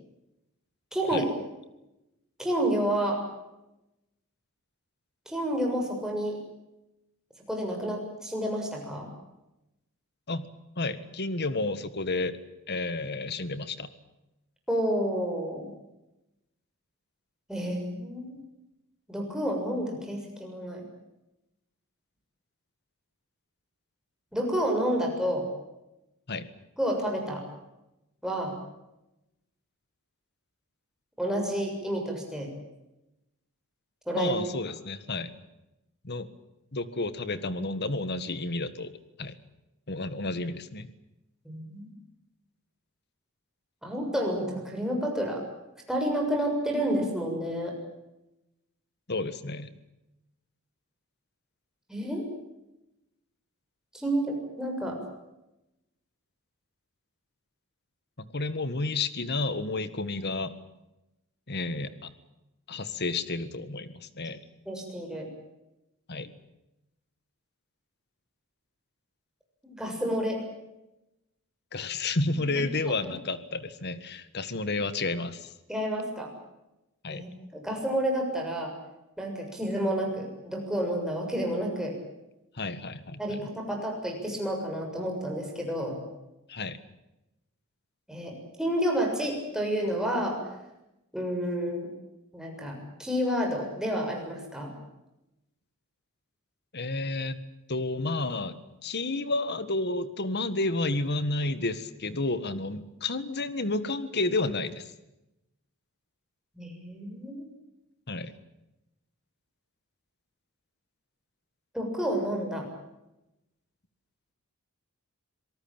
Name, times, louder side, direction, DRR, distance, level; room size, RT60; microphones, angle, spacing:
voice 1, 0.9-1.3 2.4-3.2 5.3-6.4 7.5-9.1 14.7-15.7 17.5-18.4 19.1-20.9 24.3-25.5 26.8-27.4 28.2-28.5 31.2-32.5 34.1-34.4 41.4-41.9 43.8-45.4 45.9-47.7 51.9-52.3 53.9-55.0 64.6-65.2 69.6-70.4 75.7-76.3 77.1-78.7 79.2-82.0 83.2-86.0 88.1-90.4 91.1-91.9 92.3-94.7 106.6-107.4 111.7-112.7, equal, 5° right, 1 dB, 6.8 m, -30 dB
voice 2, 10.8-12.4 12.7-13.9 26.3-26.5 34.1-35.3 36.0-36.3 36.7-38.9 39.2-39.3 39.9-40.9 49.1-49.7 58.3-60.5 61.5-62.1 62.7-64.4 66.1-66.3 71.7-75.5 77.0-77.2 82.5-83.4 86.5-86.8 96.7-97.4 97.7-104.9 108.1-108.3, left 2 dB, 50° left, 13 dB, 1.7 m, -31 dB
26.0 x 19.0 x 8.9 m, 0.93 s
head